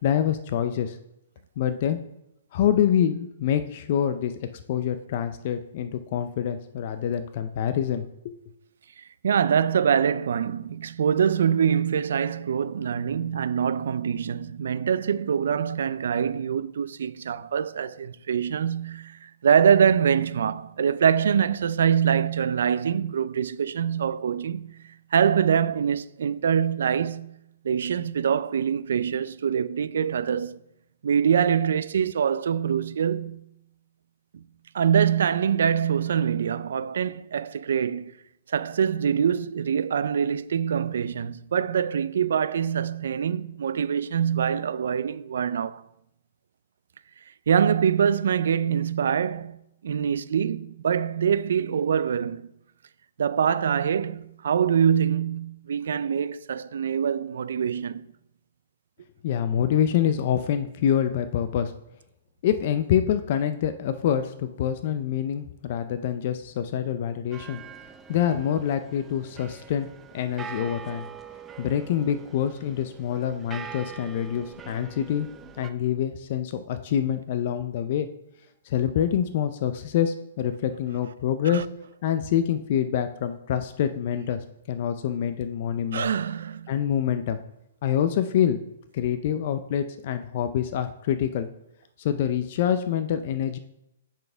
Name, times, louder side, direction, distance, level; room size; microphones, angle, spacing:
voice 1, 0.0-1.0 1.6-2.0 2.5-4.3 4.7-8.4 59.2-61.7 62.4-67.6 68.1-69.9 70.1-71.1 71.6-75.3 75.6-78.1 78.6-81.7 82.0-84.4 84.7-86.1 86.7-87.4 87.8-88.6 88.9-91.5 92.0-93.6, left 9 dB, 50° left, 0.4 m, -26 dB
voice 2, 9.0-24.8 25.1-27.3 27.6-30.6 31.0-33.4 34.3-34.4 34.7-38.1 38.5-45.8 47.5-49.6 49.8-52.4 53.2-58.1 81.5-81.6 85.9-86.7, right 8 dB, 75° right, 0.3 m, -24 dB
sound 1, 67.3-75.7, right 7 dB, 15° right, 0.4 m, -43 dB
10.0 x 4.2 x 3.4 m
hypercardioid pair, 150°, 0 cm